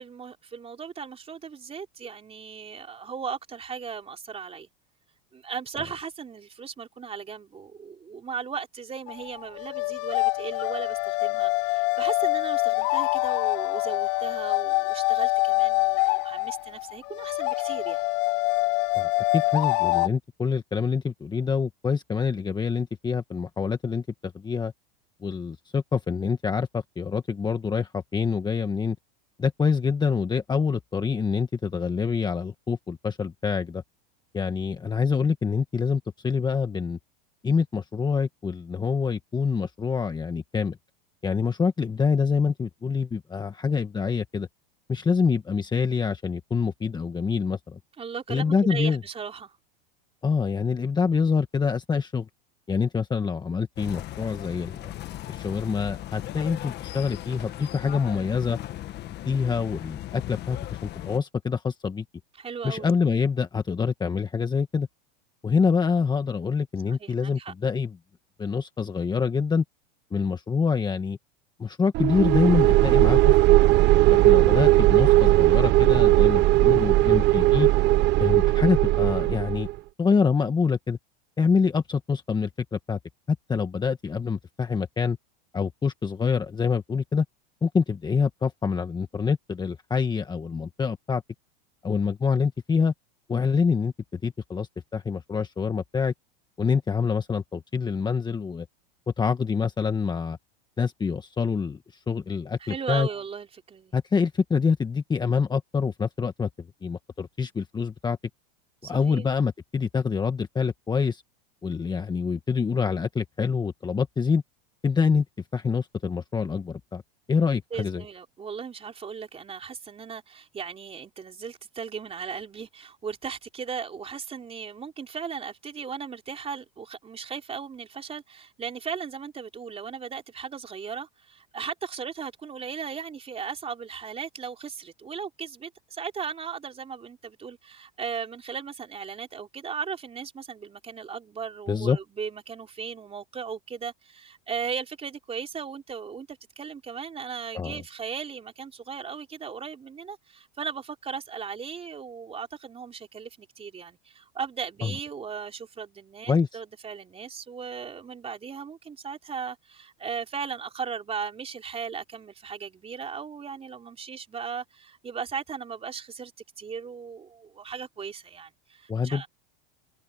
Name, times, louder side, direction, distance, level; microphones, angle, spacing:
voice 1, 0.0-4.7 5.3-18.0 48.0-49.6 62.4-62.9 66.9-67.5 74.1-74.5 102.6-103.9 108.8-109.3 117.7-166.3 166.6-169.3, right 6 dB, 20° right, 4.0 m, -37 dB
sound 1, 9.1-20.1, left 27 dB, 50° left, 0.7 m, -25 dB
voice 2, 18.9-24.7 25.2-29.0 29.4-33.8 34.3-37.0 37.4-40.8 41.2-44.5 44.9-47.8 48.3-49.0 50.2-52.3 52.7-54.9 55.3-58.6 59.2-62.0 62.6-64.9 65.4-68.0 68.4-69.6 70.1-71.2 71.6-73.4 74.1-77.7 78.2-79.7 80.0-81.0 81.4-83.0 83.3-85.2 85.5-87.2 87.6-91.2 91.8-92.9 93.3-96.1 96.6-98.7 99.1-100.4 100.8-103.1 103.9-106.5 106.8-108.2 108.8-111.2 111.6-114.4 114.8-115.2 115.5-117.0 117.3-118.0 141.7-142.0 147.5-147.8 154.8-154.9 156.3-156.6 168.9-169.3, left 5 dB, 15° left, 1.4 m, -26 dB
sound 2, 53.8-61.2, left 14 dB, 35° left, 1.5 m, -37 dB
sound 3, 71.9-79.7, right 18 dB, 35° right, 0.8 m, -18 dB
supercardioid pair, 130°, 30 cm